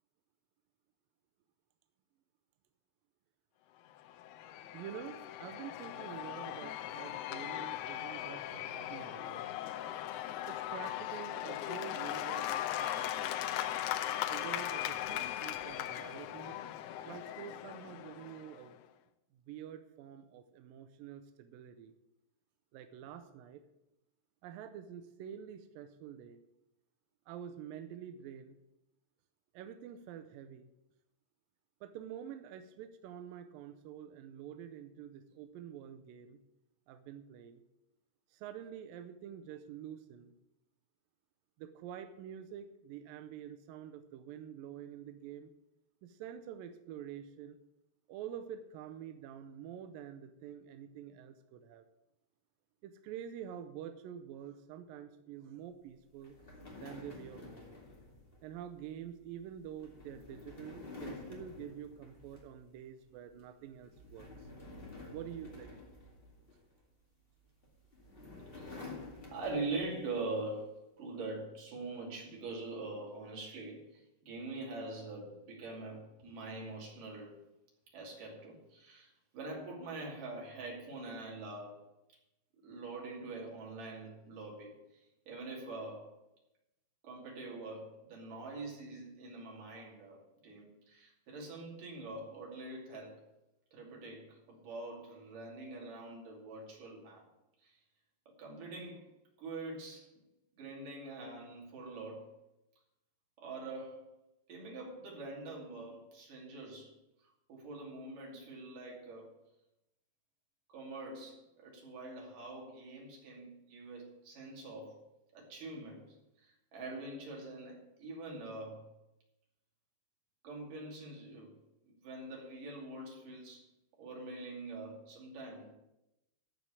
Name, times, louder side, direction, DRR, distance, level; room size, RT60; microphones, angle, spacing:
Cheering / Applause / Crowd, 4.0-18.7, left 12 dB, 80° left, 2.6 m, -39 dB
voice 1, 4.7-9.5 10.5-13.3 14.3-16.6 17.0-18.8 19.5-21.9 22.7-23.6 24.4-26.4 27.3-28.6 29.5-30.7 31.8-36.4 36.9-37.6 38.3-40.3 41.6-45.5 46.0-47.6 48.1-51.8 52.8-57.7 58.4-64.5 65.1-65.8, right 9 dB, 80° right, 8 dB, 2.0 m, -47 dB
sound 1, 56.2-62.7 63.1-63.4 63.8-66.8 67.6-70.1, left 3 dB, 40° left, 0.8 m, -50 dB
voice 2, 69.3-77.3 77.9-81.8 82.6-84.7 85.3-86.2 87.0-93.2 93.7-97.2 97.6-97.8 98.3-99.1 99.4-100.1 100.6-102.3 103.4-104.1 104.5-106.9 107.5-109.3 110.7-115.0 115.3-118.8 120.4-121.5 121.8-123.7 124.0-125.7, right 2 dB, 55° right, -1 dB, 4.0 m, -44 dB
13.5 x 4.8 x 8.5 m, 0.89 s
omnidirectional pair, 4.8 m